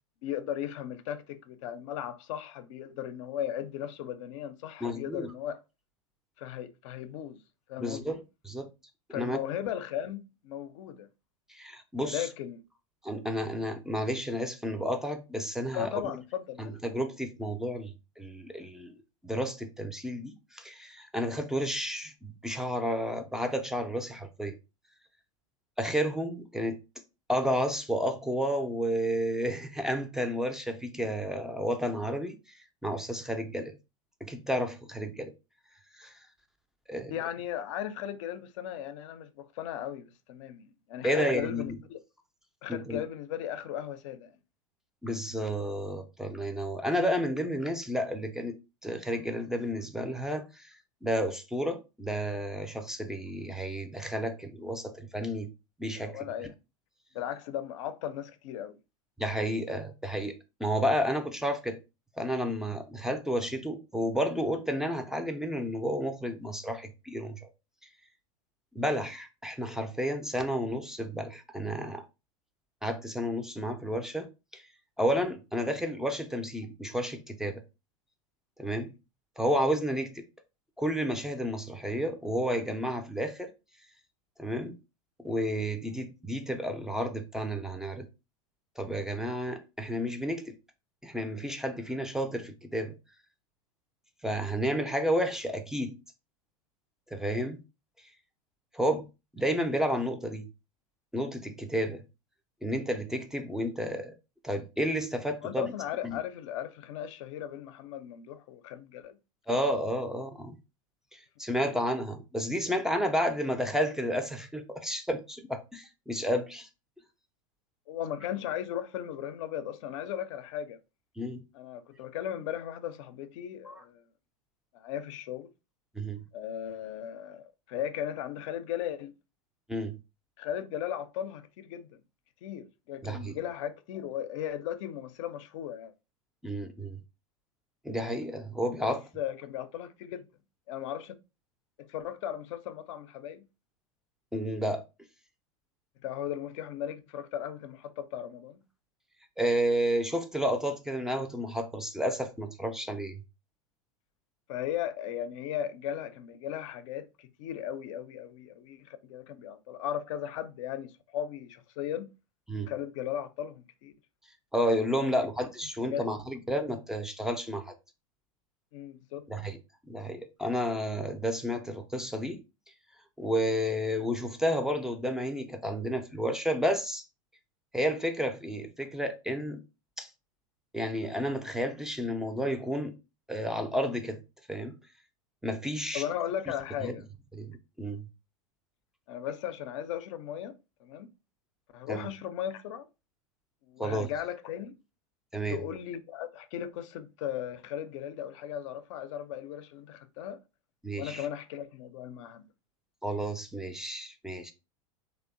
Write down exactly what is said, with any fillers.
بيقدر يفهم التكتيك بتاع الملعب صح، بيقدر ان هو يعد نفسه بدنيا صح، بيقدر ان مظبوط هو فهي... فهيبوظ. فاهم قصدي؟ بالظبط بالظبط انا معاك. فالموهبة الخام موجودة، بص، لكن انا انا أنا- معلش انا اسف اني بقاطعك، بس انا لا هقول طبعا لك اتفضل. عن تجربتي في موضوع ال- ال- ال- دراسة التمثيل دي. انا دخلت ورش بشعر بعدد شعر راسي حرفيا، اخرهم كانت اجعص واقوى وامتن ورشة فيك يا وطن عربي مع استاذ خالد جلال. اكيد تعرف خالد جلال. آه، يعني عارف خالد جلال، بس انا يعني انا مش بقتنع قوي، بس تمام يعني. يعني ايه ده خالد جلال يعني؟ بالنسبة لي انت خالد جلال بالنسبة لي اخره قهوة سادة يعني. بالظبط، الله ينور. انا بقى من ضمن الناس لا اللي كانت خالد جلال ده بالنسبه لها ده اسطوره، ده شخص بي هيدخلك الوسط الفني بشكل ولا كبير. ايه؟ بالعكس، ده عطل ناس كتير قوي. ده حقيقه، ده حقيقه. ما هو بقى انا كنتش اعرف كده، فانا لما دخلت ورشته وبرضه قلت ان انا هتعلم منه ان هو مخرج مسرحي كبير ومش عارف. بلح، احنا حرفيا سنه ونص في بلح. انا قعدت سنه ونص معاه في الورشه. اولا انا داخل ورشه تمثيل مش ورشه كتابه، تمام؟ فهو عاوزنا نكتب كل المشاهد المسرحية وهو يجمعها في الآخر، تمام؟ ودي دي, دي تبقى العرض بتاعنا اللي هنعرض. طب يا جماعة احنا مش بنكتب، احنا مفيش حد فينا شاطر في الكتابة، فهنعمل حاجة وحشة أكيد، تفهم؟ فهو دايما بيلعب على النقطة دي، نقطة الكتابة، إن أنت اللي تكتب وأنت. طيب إيه اللي هو استفدته؟ انت طب اصلا عارف عارف ال- عارف الخناقة الشهيرة بين محمد ممدوح وخالد جلال؟ آه آه آه آه سمعت عنها، بس دي سمعت عنها بعد ما دخلت للأسف الورشة، مش بعد- مش قبل. هو ما كانش عايز يروح فيلم ابراهيم الابيض اصلا. انا عايز اقول لك على حاجة. مم. انا كنت بكلم امبارح واحدة صاحبتي آه، معايا في الشغل. مم. آه، فهي كانت عند خالد جلال. مم. خالد جلال عطلها كتير جدا، كتير. ده كان بيجي حقيقة. لها حاجات كتير، وهي دلوقتي ممثلة مشهورة يعني. مم. مم. دي حقيقة، هو بيعطل. بس آه، كان بيعطلها كتير جدا. يعني ما اعرفش، اتفرجت على مسلسل مطعم الحبايب لا. بتاع هدى المفتي وحمداني؟ اتفرجت على قهوة المحطة بتاع رمضان؟ آه شفت لقطات كده من قهوة المحطة، بس للأسف ما اتفرجتش عليه. فهي يعني هي جالها كان بيجي لها حاجات كتير قوي قوي قوي قوي. خالد جلال كان بيعطل. اعرف كذا حد يعني صحابي شخصيا، مم. خالد جلال عطلهم كتير. اه يقول لهم لا بيجيب لهم محدش، وانت حاجات. مع خالد كلام ما تشتغلش مع حد. مم، بالظبط. ده حقيقة، ده حقيقة. انا ده سمعت القصة دي و... وشفتها برضو قدام عيني، كانت عندنا في الورشة. بس هي الفكرة في ايه؟ الفكرة ان يعني انا ما تخيلتش ان الموضوع يكون آه، على الارض كده، فاهم؟ طب انا مفيش اقول لك على حاجه. مم. انا بس عشان عايز اشرب ميه، تمام؟ فهروح تمام. اشرب ميه بسرعه وهرجع خلاص. لك تاني. تمام. تقول لي بقى، تحكي لي قصه آه، خالد جلال دي. اول حاجه عايز اعرفها، عايز اعرف بقى إيه الورش اللي انت خدتها. وانا كمان ماشي. احكي لك موضوع المعهد ده. خلاص، ماشي ماشي.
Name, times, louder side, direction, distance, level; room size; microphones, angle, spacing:
voice 1, 0.2-5.6 6.4-7.4 7.7-8.2 9.1-11.1 12.0-12.6 15.7-16.7 37.1-42.0 42.6-44.4 56.0-56.5 57.1-58.8 78.9-79.0 105.4-109.2 117.9-120.8 121.5-124.0 124.7-125.5 126.3-129.1 130.4-132.0 132.4-135.9 139.1-140.3 140.7-141.1 141.8-143.4 146.0-148.6 154.5-162.1 162.7-163.9 165.0-165.2 165.9-166.1 168.7-169.3 185.9-187.0 189.1-191.1 191.7-192.9 193.6-194.8 195.5-200.4 201.0-202.5, left 10 dB, 60° left, 0.4 m, -37 dB
voice 2, 4.8-5.3 7.8-8.2 8.5-8.7 9.1-9.4 11.5-12.3 13.0-15.9 16.6-18.9 19.2-24.5 25.8-26.8 27.3-32.4 32.8-33.8 34.2-35.3 36.0-36.1 36.9-37.2 41.0-41.8 42.7-43.0 45.0-48.5 48.8-50.7 51.0-55.5 55.8-56.2 59.2-61.8 62.2-67.5 68.7-72.0 72.8-74.6 75.0-77.6 78.6-78.9 79.4-80.3 80.8-83.5 84.4-84.8 85.2-88.1 88.8-90.6 91.0-93.0 94.2-96.0 97.1-97.6 98.7-99.1 99.3-100.5 101.1-102.0 102.6-104.1 104.4-105.7 106.0-106.2 109.5-110.6 111.1-116.7 121.2-121.4 123.7-123.8 126.0-126.3 129.7-130.0 133.0-133.3 136.4-137.0 137.8-139.0 144.3-144.8 149.4-153.2 162.5-162.7 164.5-167.7 169.3-169.6 169.9-172.4 173.2-177.0 177.7-179.6 180.0-180.1 180.7-182.9 183.3-184.2 184.5-184.8 185.4-186.0 186.8-186.9 187.3-188.1 191.9-192.1 193.8-194.1 195.3-195.6 200.8-201.3 203.0-204.5, equal, 5° right, 0.4 m, -31 dB
2.7 x 2.0 x 2.5 m
hypercardioid pair, 95°, 18 cm